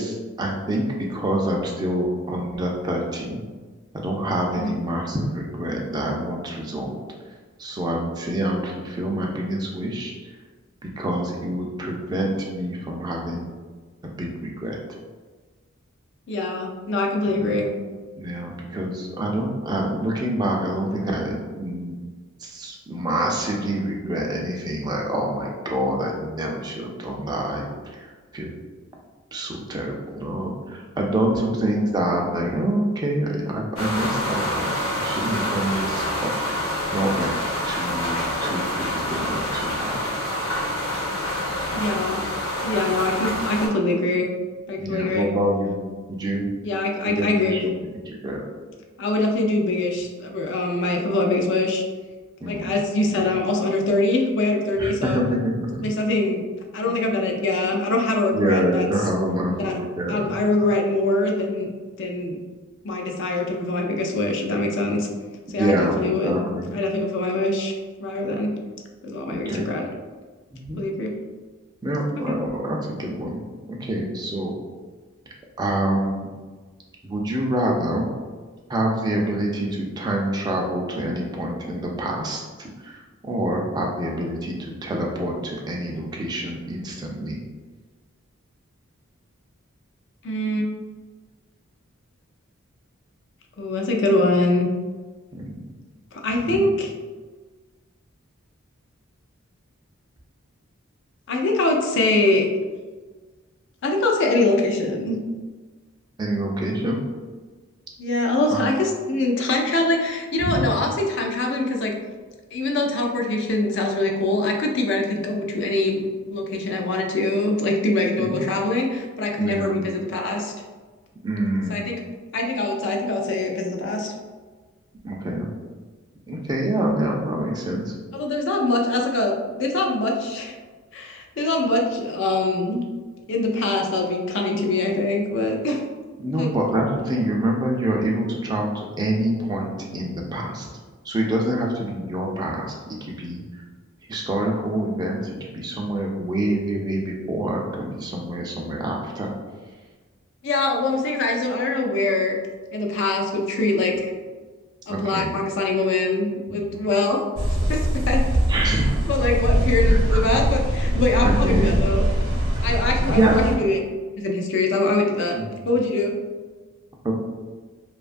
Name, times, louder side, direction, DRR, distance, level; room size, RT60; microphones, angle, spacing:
voice 1, 0.0-3.4 3.9-7.0 7.6-10.1 10.8-13.5 14.0-14.8 17.3-17.6 18.2-22.0 22.4-27.7 28.3-28.5 29.3-34.7 35.0-37.3 37.7-40.0 43.1-43.2 44.8-45.8 46.1-46.4 47.0-47.7 48.1-48.4 52.4-52.7 53.0-53.2 54.8-55.8 56.9-57.0 58.3-60.2 65.6-65.9 66.2-66.7 68.2-68.3 69.3-69.6 70.5-70.8 71.8-73.4 73.7-74.5 75.6-76.3 77.0-78.1 78.7-83.0 83.3-87.4 95.3-95.6 106.2-107.0 108.5-108.6 110.4-110.6 118.3-118.4 119.4-119.8 121.2-121.8 125.0-125.5 126.3-127.9 136.2-140.7 141.1-143.4 144.1-149.3 154.9-155.3 156.5-156.8 158.5-159.0 159.9-160.2 161.2-161.7 163.1-163.3 165.3-165.5 167.0-167.1, right 1 dB, 20° right, -1 dB, 0.3 m, -26 dB
voice 2, 16.3-17.7 41.7-42.2 42.6-44.3 44.7-45.3 46.6-47.6 49.0-51.8 52.4-55.2 55.8-58.9 59.6-59.8 60.1-61.7 62.0-62.4 62.8-65.1 65.5-66.4 66.7-67.7 68.0-68.5 69.0-69.8 70.8-71.1 72.3-72.4 90.2-90.6 93.6-94.7 96.2-96.9 101.3-102.5 103.8-105.2 108.0-111.9 112.5-120.5 121.7-122.0 122.3-124.1 128.1-130.6 130.9-132.8 133.3-135.8 136.4-136.5 150.4-152.4 152.7-154.1 154.9-157.2 157.7-158.2 159.0-162.1 162.6-163.8 164.2-165.4 165.7-166.1, left 2 dB, 55° left, 2 dB, 0.4 m, -23 dB
heavy rain decreasing, 33.8-43.7, equal, 80° left, 1.0 m, -27 dB
sound 1, 157.4-163.5, equal, 65° right, 0.7 m, -21 dB
2.7 x 2.3 x 2.4 m, 1.4 s
head